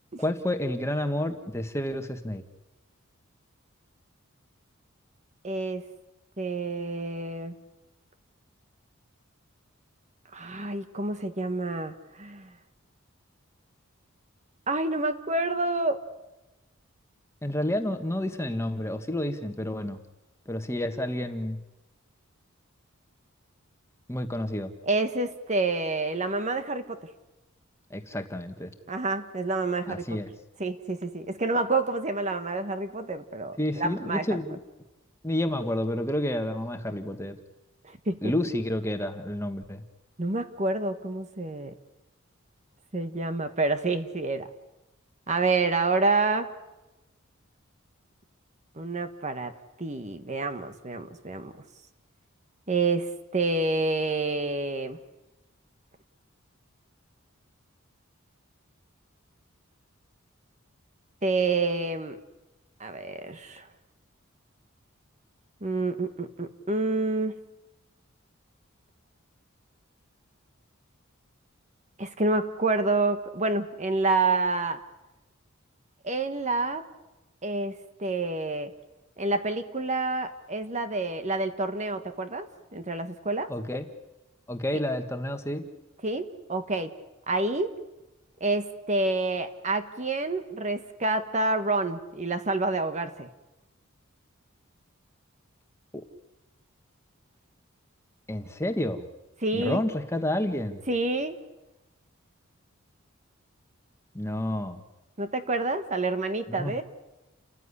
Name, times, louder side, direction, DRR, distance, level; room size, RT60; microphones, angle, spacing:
voice 1, 0.2-2.4 17.4-20.0 20.5-21.6 24.1-24.7 27.9-28.7 29.9-30.3 33.6-34.6 35.2-37.4 38.2-39.8 83.5-83.9 84.5-85.7 98.3-99.0 99.5-100.8 104.1-104.8 106.5-106.8, left 1 dB, 15° left, 6 dB, 1.6 m, -30 dB
voice 2, 5.4-5.8 6.4-7.5 10.3-12.5 14.7-16.0 24.8-27.0 28.9-30.2 30.6-34.3 37.8-38.2 40.2-41.7 42.9-44.5 45.3-46.5 48.8-49.5 49.8-51.5 52.7-55.0 61.2-62.2 62.8-63.7 65.6-67.4 72.0-74.8 76.0-76.8 77.4-78.7 79.2-83.5 86.0-86.9 87.3-87.7 88.4-93.3 99.4-99.8 100.9-101.4 105.2-106.8, right 3 dB, 35° right, 9 dB, 1.4 m, -28 dB
29.5 x 15.0 x 9.9 m, 1.0 s
head